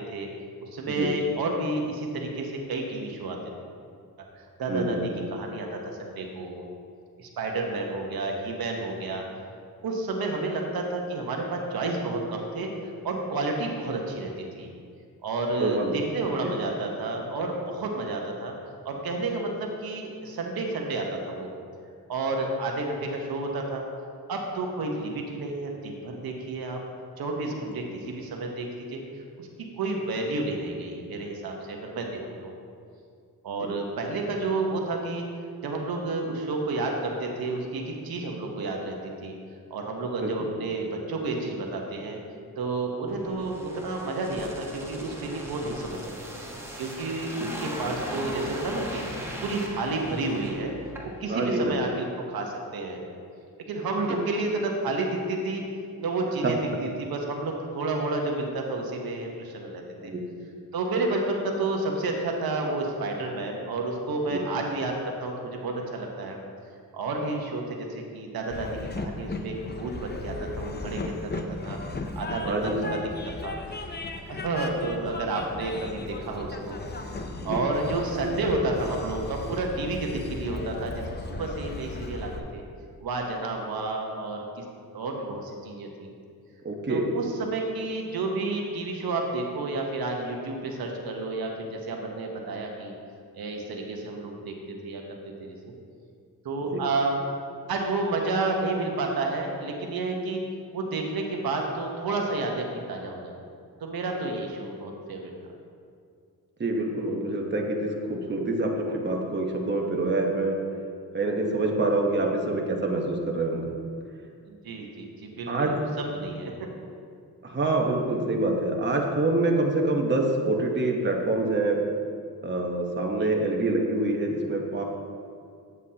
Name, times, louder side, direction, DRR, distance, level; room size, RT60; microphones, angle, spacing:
voice 1, 0.6-3.4 4.4-6.6 7.2-9.2 9.8-12.7 13.0-14.3 14.6-14.7 15.2-18.5 18.8-21.5 22.1-23.8 24.3-26.8 27.2-29.0 29.4-29.5 29.8-32.1 32.4-32.5 33.4-35.2 35.6-38.9 39.2-39.3 39.7-42.2 42.6-46.4 46.8-50.7 51.2-53.0 53.7-55.6 56.0-56.6 57.0-60.1 60.7-66.4 66.9-68.7 68.9-71.8 72.2-73.0 73.4-73.5 74.3-77.1 77.4-80.9 81.3-82.6 83.0-84.6 84.9-86.1 86.9-92.9 93.4-94.5 94.8-95.6 96.4-97.2 97.7-100.4 100.7-103.3 103.8-105.3 114.4-116.5 123.2-123.3, right 2 dB, 75° right, 1 dB, 1.1 m, -30 dB
voice 2, 4.7-5.1 15.6-15.9 16.4-16.5 40.2-40.3 51.3-51.8 56.4-56.5 60.0-60.2 64.3-64.4 72.4-72.9 77.4-77.6 86.6-87.1 96.7-96.8 106.6-110.6 111.1-113.7 115.5-115.8 117.4-121.8 122.4-124.8, right 2 dB, 30° right, 0 dB, 1.0 m, -26 dB
sound 1, 43.1-51.4 51.8-51.9, equal, 5° right, 1.2 m, -38 dB
Train, 68.5-82.4, left 2 dB, 30° left, 0.6 m, -36 dB
8.1 x 7.4 x 2.8 m, 2.3 s
cardioid pair, 65°, 37 cm